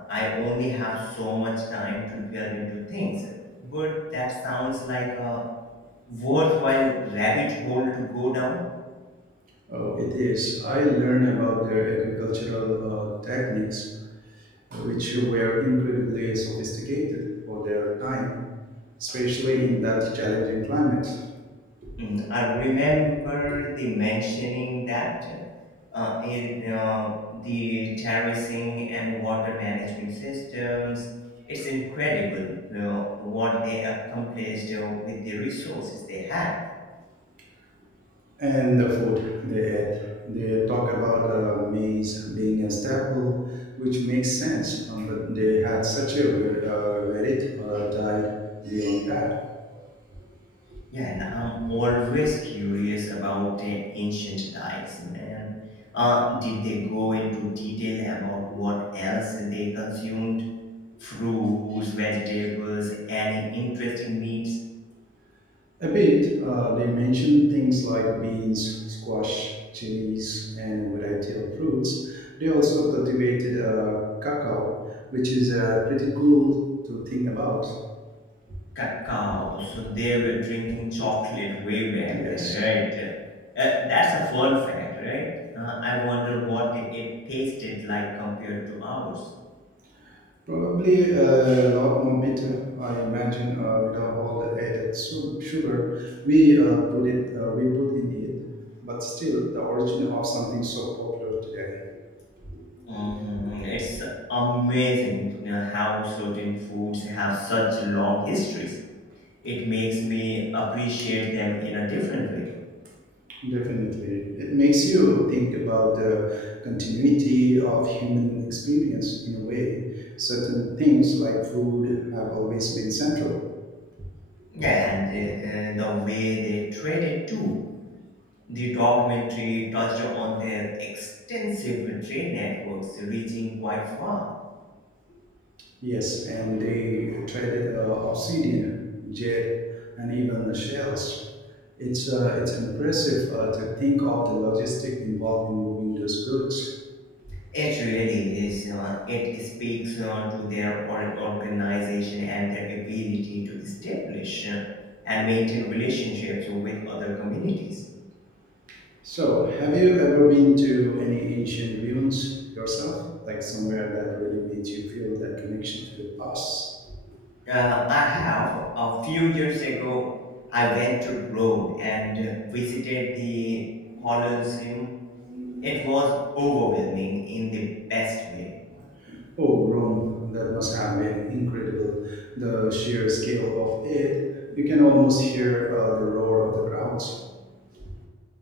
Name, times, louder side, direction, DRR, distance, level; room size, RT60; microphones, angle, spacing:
voice 1, 0.1-3.3 3.6-5.4 6.1-8.6 22.0-25.4 25.9-31.0 31.5-36.5 50.9-55.5 55.9-60.4 61.0-64.6 78.7-83.1 83.5-85.3 85.5-89.3 102.9-108.7 109.4-112.4 124.5-127.6 128.5-134.2 147.5-154.6 155.0-157.8 167.5-170.0 170.5-173.6 174.0-174.8 175.6-177.6 177.9-178.5, left 1 dB, 80° left, -7 dB, 0.7 m, -27 dB
voice 2, 9.7-13.9 14.7-18.4 19.0-21.3 23.5-23.6 38.4-48.3 48.6-49.4 49.7-49.8 65.8-74.7 75.1-76.6 76.9-77.8 82.1-82.6 90.0-90.1 90.5-98.4 98.8-101.8 102.5-102.6 103.1-103.2 113.3-123.4 135.8-139.6 140.0-141.3 141.8-146.8 158.7-166.8 167.1-167.2 175.2-175.7 178.7-187.3, left 1 dB, 45° right, -2 dB, 0.4 m, -24 dB
3.0 x 2.1 x 2.4 m, 1.3 s
head